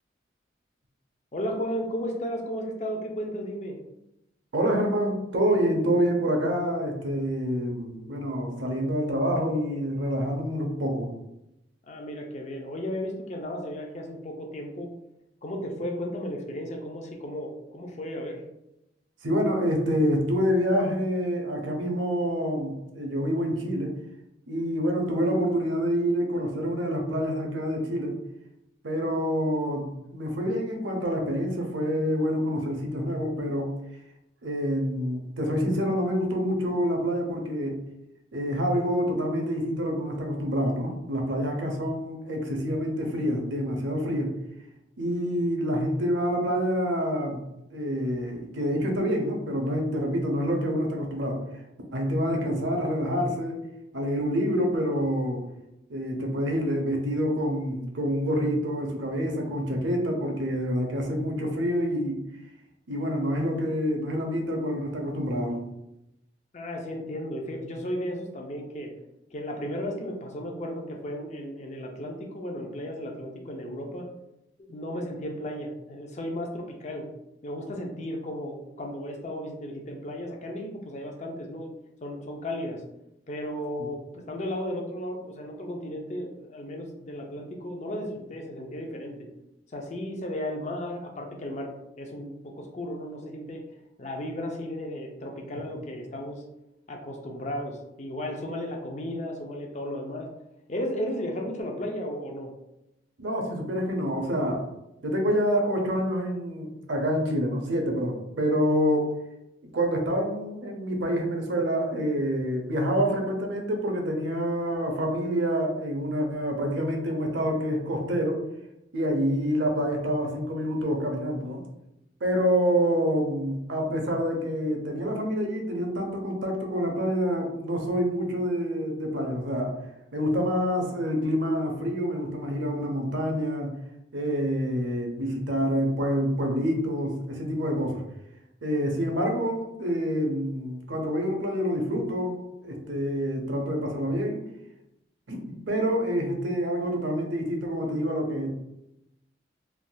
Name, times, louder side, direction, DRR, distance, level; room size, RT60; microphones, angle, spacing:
voice 1, 1.3-3.8 11.9-14.9 15.4-18.4 66.5-68.9 69.3-74.1 74.6-77.1 77.4-81.7 82.0-82.8 83.3-89.3 89.7-91.7 92.0-93.6 94.0-96.4 96.9-100.3 100.7-102.5, equal, 40° left, 1 dB, 0.5 m, -34 dB
voice 2, 4.5-11.1 19.2-23.9 24.5-28.2 28.8-33.8 34.4-37.8 38.3-44.3 45.0-51.4 51.9-53.6 53.9-55.4 55.9-62.2 62.9-65.6 103.2-104.6 105.0-109.1 109.7-118.4 118.9-121.6 122.2-129.7 130.1-133.7 134.1-138.0 138.6-142.3 142.6-144.4 145.3-148.5, equal, 85° right, 2 dB, 0.7 m, -27 dB
3.4 x 2.6 x 2.2 m, 0.87 s
head